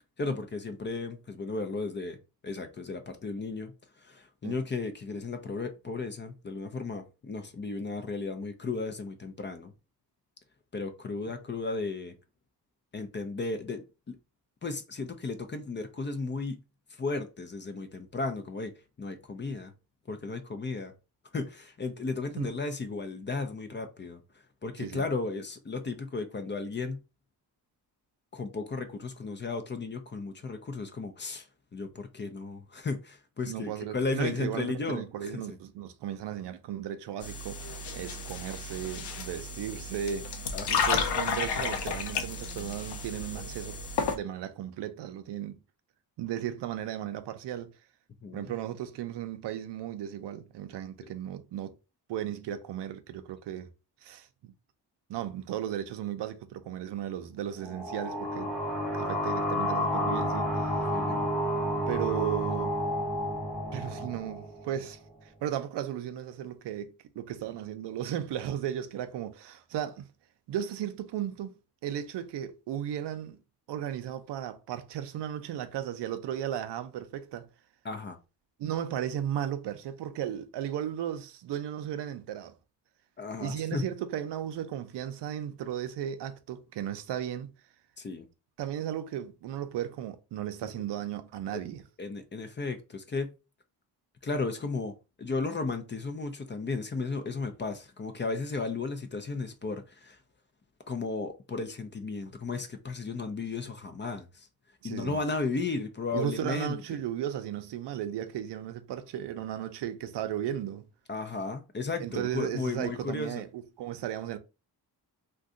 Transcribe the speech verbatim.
¿cierto? Porque siempre es bueno verlo desde, exacto, desde la parte de un niño. Un niño que, que crece en la pobre- pobreza, de alguna forma, nos vive una realidad muy cruda desde muy temprano, pero cruda, cruda de entender, de, pues siento que le toca entender cosas muy fuertes desde muy temprano, como, "Ey, no hay comida, ¿por qué no hay comida?" Ent- Le toca entender Mm, la desigualdad muy rápido, porque sí, sí. claro, es lo típico de cuando alguien con pocos recursos conoce a otro niño con muchos recursos, es como, yo, ¿por qué no? Pues, No ¿qué, puedo qué- hacer cuál es la eso. No, y que diferencia entre él y igualmente en el yo? colegio nos, Sí. pues, nos comienzan a enseñar que un derecho básico es comerse, vestirse, y que es un derecho a lo que realmente muchas personas no tienen un acceso de manera completa, lo tienen de cierta manera, de manera parcial. Por Ujú. ejemplo, nosotros que vivimos en un país muy desigual, hay mucha gente que no, no puede ni siquiera comer, que yo creo que, no, todos los derechos son muy básicos, pero comer es uno de los, de los esenciales porque afecta directamente a la supervivencia. Sí. Pero Pero si no, pues, pero tampoco la solución no es hacer lo que, que- lo que estaban haciendo los empleados de ellos, que era como, o sea, yo hasta cierto punto, el hecho de que hubieran organizado para parcharse una noche en la casa, si al otro día la dejaban perfecta, Ajá, no me parece malo per se, porque al, al igual los dueños no se hubieran enterado. Y ajá. si bien es cierto que hay un abuso de confianza dentro de ese acto que no está bien, Sí. también es algo que uno lo puede ver como no le está haciendo daño a nadie. En, en efecto, es que, claro, es como, yo lo romantizo mucho también, es que a mí eso, eso me pasa, como que a veces evalúo las situaciones por, como, por el sentimiento, como es que, parce, ellos no han vivido eso jamás, y Sí, no lo sí. van a vivir, Y justo era una noche probablemente. lluviosa, si no estoy mal, el día que hicieron ese parche era una noche que estaba lloviendo. Ajá, exacto, Entonces cu- es muy, esa muy dicotomía de, curioso. uf, ¿cómo estaríamos en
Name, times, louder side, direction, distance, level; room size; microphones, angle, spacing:
voice 1, 0.2-2.2 2.4-9.7 10.7-12.1 12.9-14.2 14.6-16.6 17.0-18.7 19.0-19.7 20.1-20.9 21.3-24.2 24.6-27.0 28.3-31.5 31.7-35.6 40.5-40.9 48.2-48.5 51.0-51.1 60.9-61.3 77.8-78.2 83.2-83.9 88.0-88.3 90.6-90.7 91.5-91.6 92.0-93.3 94.2-94.9 95.2-100.2 100.9-104.5 104.8-107.0 111.1-113.4, left 3 dB, 25° left, 0.5 m, -34 dB
voice 2, 33.5-43.8 44.1-45.6 46.2-47.7 48.3-51.8 52.1-53.7 54.0-54.5 55.1-58.5 58.9-60.8 61.9-62.8 63.7-70.1 70.5-73.4 73.7-77.5 78.6-82.5 83.4-87.5 88.6-91.8 104.8-105.2 106.1-110.8 112.0-114.4, right 10 dB, 70° right, 0.6 m, -35 dB
sound 1, 37.2-44.2, left 5 dB, 70° left, 0.6 m, -32 dB
sound 2, 57.6-65.0, equal, 5° left, 0.8 m, -30 dB
2.6 x 2.2 x 3.7 m
cardioid pair, 90°, 42 cm